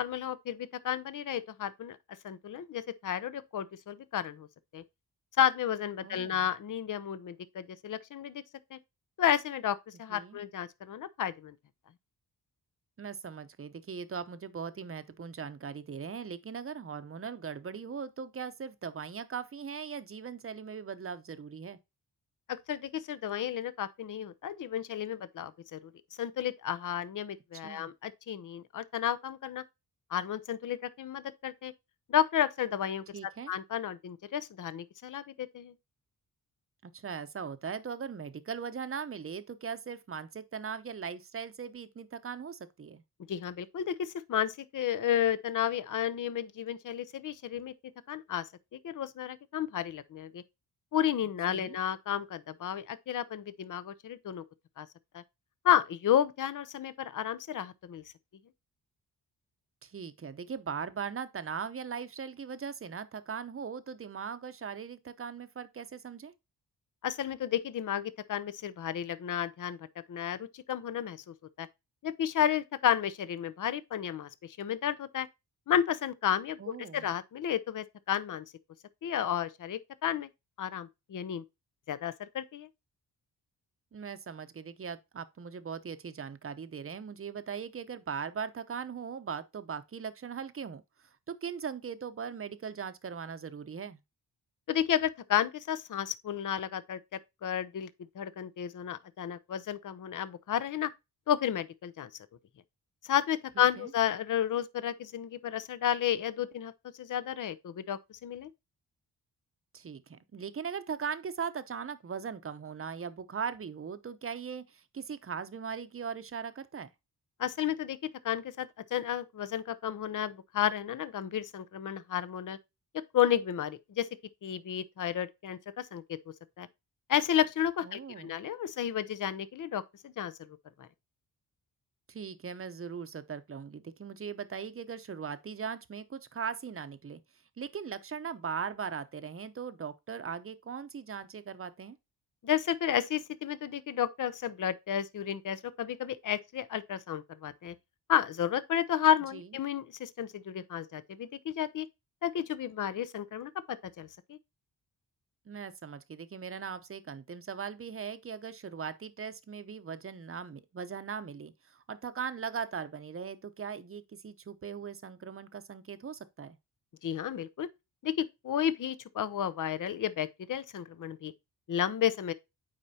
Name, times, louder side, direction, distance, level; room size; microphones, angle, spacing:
voice 1, 0.0-2.0 2.2-4.5 4.7-4.8 5.4-8.4 8.7-8.8 9.2-11.5 22.5-25.9 26.2-29.6 30.1-31.7 32.1-33.0 33.5-35.7 43.3-47.7 48.1-50.4 50.9-54.4 54.8-54.9 55.1-55.2 55.6-58.0 67.0-69.8 70.1-71.7 72.0-75.3 75.7-78.4 79.0-80.3 80.6-81.4 81.9-82.7 94.7-97.9 98.1-100.9 101.3-102.1 103.0-106.7 107.0-108.5 117.4-118.0 118.2-122.6 123.1-124.1 124.4-126.2 126.6-126.7 127.1-130.9 142.4-147.7 148.1-151.9 152.2-154.4 167.0-167.7 168.0-171.3 171.7-172.3, left 10 dB, 50° left, 0.7 m, -32 dB
voice 2, 6.0-6.5 10.1-10.4 13.0-21.8 27.6-27.9 33.1-33.5 36.8-43.0 51.5-51.8 59.8-66.3 76.6-77.1 83.9-90.8 91.3-94.0 103.6-103.9 109.7-116.9 127.8-128.3 132.1-137.2 137.6-142.0 149.3-149.4 155.5-166.6, right 6 dB, 35° right, 0.7 m, -39 dB
8.6 x 4.8 x 2.8 m
cardioid pair, 90°, 39 cm